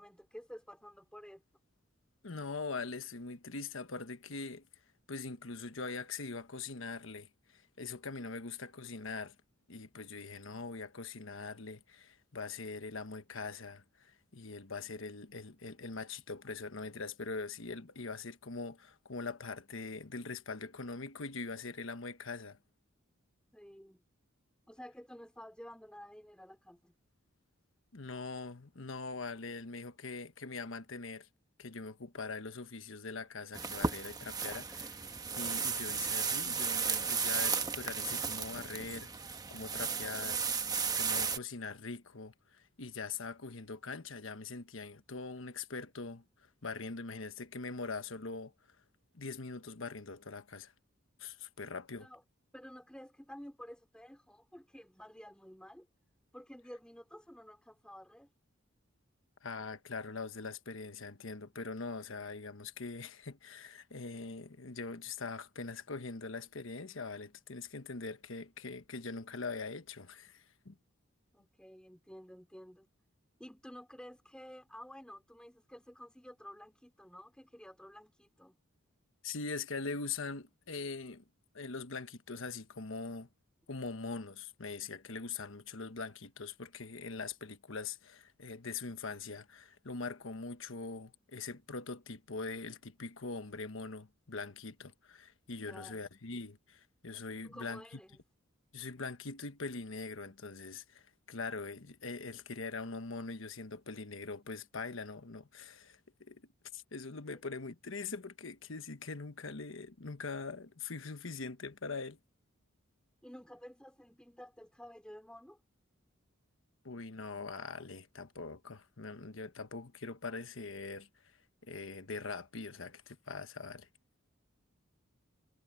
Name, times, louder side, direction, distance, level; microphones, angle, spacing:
voice 1, 0.0-1.4 23.5-24.0 24.7-26.9 52.0-52.2 52.5-55.9 56.3-58.3 71.3-72.9 73.4-78.6 95.6-96.0 97.4-98.2 107.3-107.4 113.2-115.6, equal, 5° left, 3.9 m, -52 dB
voice 2, 2.2-4.7 5.1-9.3 9.7-22.6 27.9-31.3 31.6-35.1 35.3-39.1 39.5-40.4 40.9-46.2 46.6-48.5 49.1-50.7 51.2-52.1 59.4-70.7 79.2-81.2 81.5-83.3 83.7-97.8 98.7-106.4 106.7-112.2 116.8-121.1 121.6-123.9, left 4 dB, 70° left, 1.2 m, -42 dB
tall grass rustling, 33.5-41.4, right 5 dB, 20° right, 1.0 m, -34 dB
head